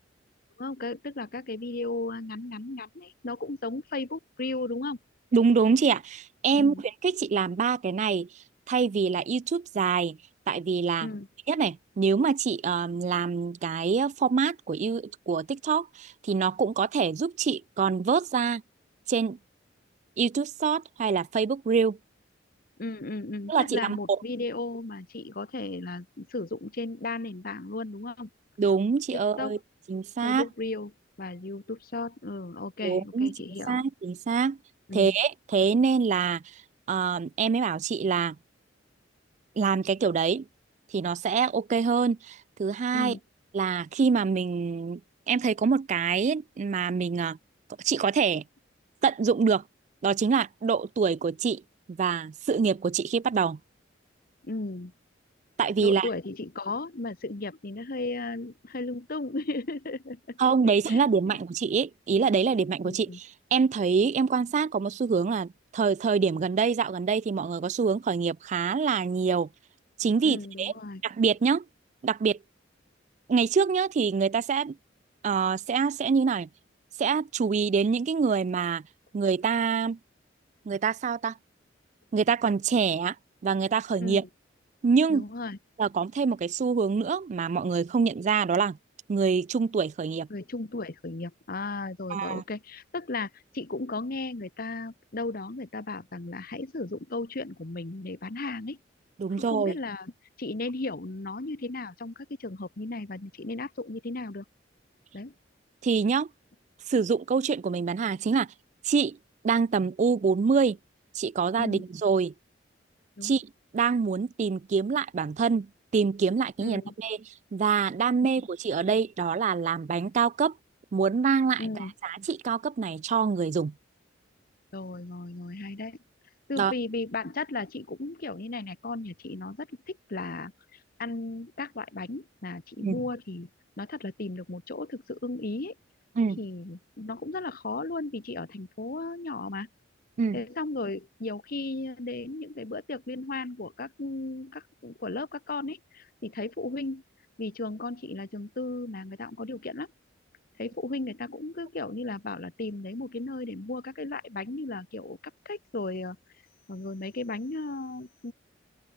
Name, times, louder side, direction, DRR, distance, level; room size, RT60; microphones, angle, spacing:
voice 1, 0.6-5.0 6.5-6.8 11.0-11.3 22.8-28.3 29.1-29.6 30.2-30.9 31.2-33.9 34.9-35.1 42.9-43.2 54.4-54.9 55.8-61.4 62.8-63.2 70.2-71.0 84.0-84.3 85.1-85.6 90.3-98.8 99.4-100.1 100.4-104.4 105.1-105.3 111.6-111.8 113.2-113.4 116.6-116.9 121.6-121.9 124.7-126.0 126.5-133.5 133.8-135.7 136.4-139.7 140.3-147.0 147.4-149.9 150.6-155.2 155.4-156.2 156.7-158.3, left 2 dB, 50° left, 1.2 m, -35 dB
voice 2, 5.3-6.7 7.0-8.3 8.7-10.2 10.5-11.1 11.5-18.6 19.1-19.4 20.2-22.0 23.5-24.2 28.6-29.6 29.9-30.5 32.8-33.3 33.7-34.6 34.9-36.4 36.9-38.4 39.6-40.5 40.9-43.2 43.5-45.0 45.3-47.4 47.8-48.4 49.0-49.6 50.0-51.6 51.9-53.6 55.6-56.1 60.4-69.5 70.0-70.7 71.0-71.6 72.0-72.4 73.3-74.8 75.2-76.5 77.0-78.8 79.1-80.0 80.7-81.3 82.1-83.1 83.4-84.2 84.8-85.2 85.8-88.8 89.1-90.3 92.1-92.4 99.2-99.7 105.8-106.3 106.9-108.5 108.8-109.2 109.4-110.8 111.2-112.3 113.2-115.7 115.9-117.2 117.5-120.5 120.9-121.6 122.0-123.7 126.6-126.7 132.8-133.0 136.2-136.4 140.2-140.4, right 5 dB, 40° right, 0.3 m, -25 dB
open air
head